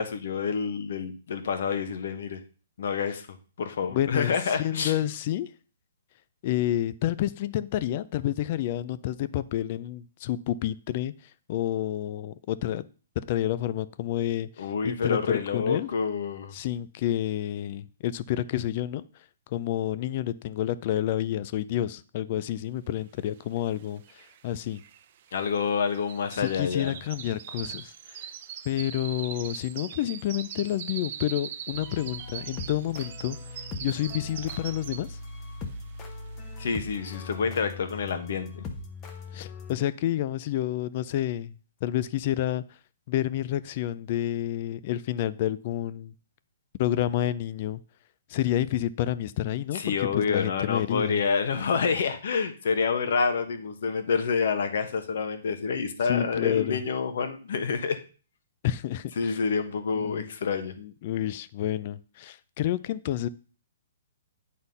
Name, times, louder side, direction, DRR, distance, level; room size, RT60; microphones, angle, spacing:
voice 1, 0.0-2.4 2.8-3.3 3.6-5.0 14.6-16.5 25.3-27.0 36.6-38.6 49.7-58.0 59.2-60.8, left 5 dB, 60° left, 8 dB, 1.4 m, -28 dB
voice 2, 3.9-4.3 4.6-5.5 6.4-11.1 11.5-12.8 13.2-15.9 16.5-19.0 19.5-24.8 26.3-28.3 28.7-33.4 33.8-35.2 39.3-41.5 41.8-42.6 43.1-46.1 46.8-47.8 48.3-51.2 56.1-56.8 58.6-59.4 60.0-60.3 60.8-63.3, left 12 dB, 35° left, 16 dB, 0.5 m, -29 dB
sound 1, 23.6-23.7 23.8-35.3 35.7-36.0 36.4-36.5, right 9 dB, 40° right, 0.7 m, -41 dB
Future Chill Music, 31.7-39.8, left 3 dB, 20° left, 1.0 m, -40 dB
9.7 x 4.2 x 5.4 m, 0.36 s
hypercardioid pair, 170°, 0 cm